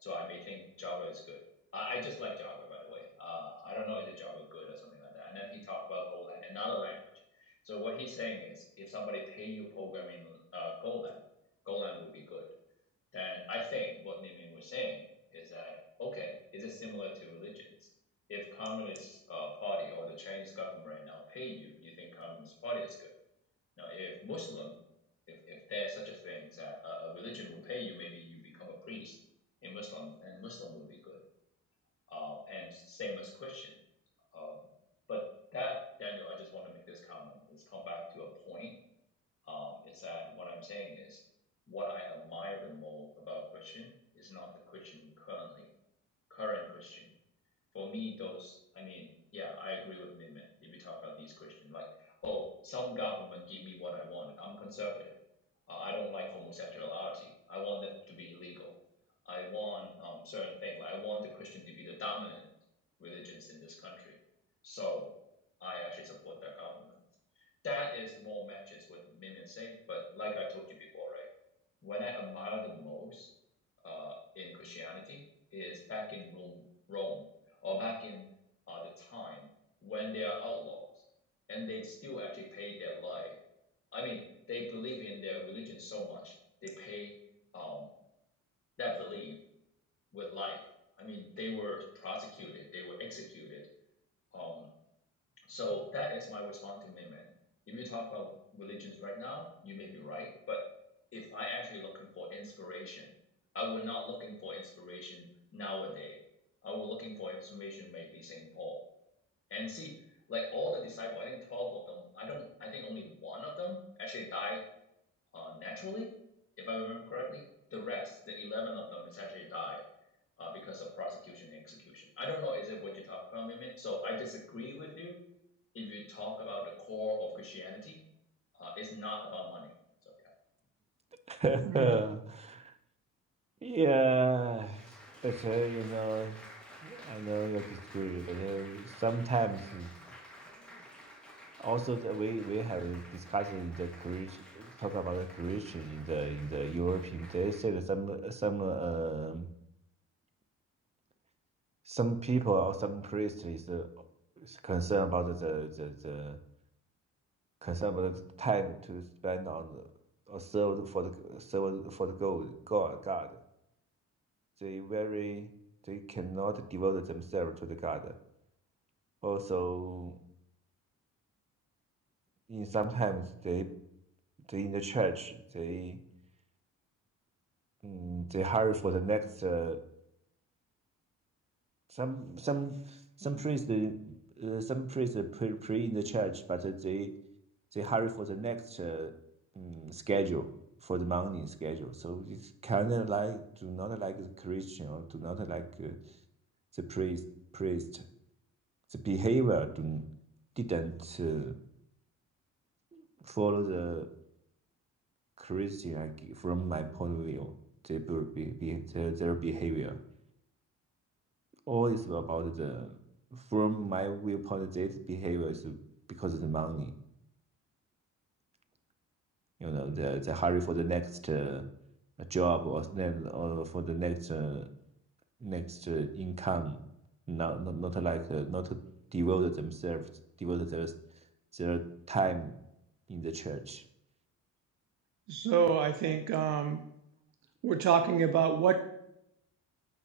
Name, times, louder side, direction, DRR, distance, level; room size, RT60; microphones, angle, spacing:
voice 1, 0.0-1.4 1.7-7.0 7.3-11.2 11.7-12.4 13.1-15.1 15.3-17.9 18.3-23.1 23.8-24.8 25.3-29.2 29.6-31.2 32.1-33.7 34.3-34.6 35.1-35.2 35.5-38.7 39.4-41.2 41.7-43.9 44.2-45.7 46.3-47.1 47.7-55.1 55.7-58.7 59.3-62.4 63.0-64.1 64.6-65.1 65.6-66.9 67.6-71.3 71.8-73.3 73.8-75.2 75.5-77.3 77.6-78.2 78.7-79.5 79.8-80.9 81.5-83.4 83.9-84.2 84.5-87.1 87.5-87.9 88.8-89.4 90.1-90.6 91.0-93.6 94.3-94.7 95.5-97.3 97.7-100.6 101.1-103.1 103.5-105.3 105.5-106.2 106.6-108.8 109.5-109.9 110.3-114.6 115.3-116.1 116.6-117.4 117.7-119.8 120.4-125.1 125.7-128.0 128.5-129.7, left 2 dB, 45° left, 0 dB, 1.7 m, -41 dB
voice 2, 131.3-132.7 133.6-134.9 135.2-136.4 136.8-139.9 141.6-149.5 151.9-153.9 154.4-156.4 157.6-159.8 160.3-163.4 164.6-165.5 165.9-168.1 169.2-170.1 172.5-173.7 174.5-176.0 177.8-179.8 181.9-187.1 187.7-189.1 189.6-190.5 190.8-196.0 196.8-197.2 197.5-198.0 198.9-200.0 200.6-201.6 202.9-204.1 205.4-207.5 207.8-210.0 211.7-212.9 213.3-215.8 216.2-216.9 219.6-221.6 222.3-224.7 225.4-226.8 227.3-228.8 229.1-230.0 230.4-230.9 231.5-231.8 232.1-232.5 233.1-233.8, right 3 dB, 20° right, 10 dB, 0.5 m, -33 dB
Applause, 134.7-147.6, equal, 5° left, 1.6 m, -53 dB
voice 3, 235.3-236.8 237.6-238.7, right 8 dB, 70° right, 8 dB, 0.5 m, -27 dB
8.2 x 5.3 x 2.8 m, 0.78 s
cardioid pair, 90°, 30 cm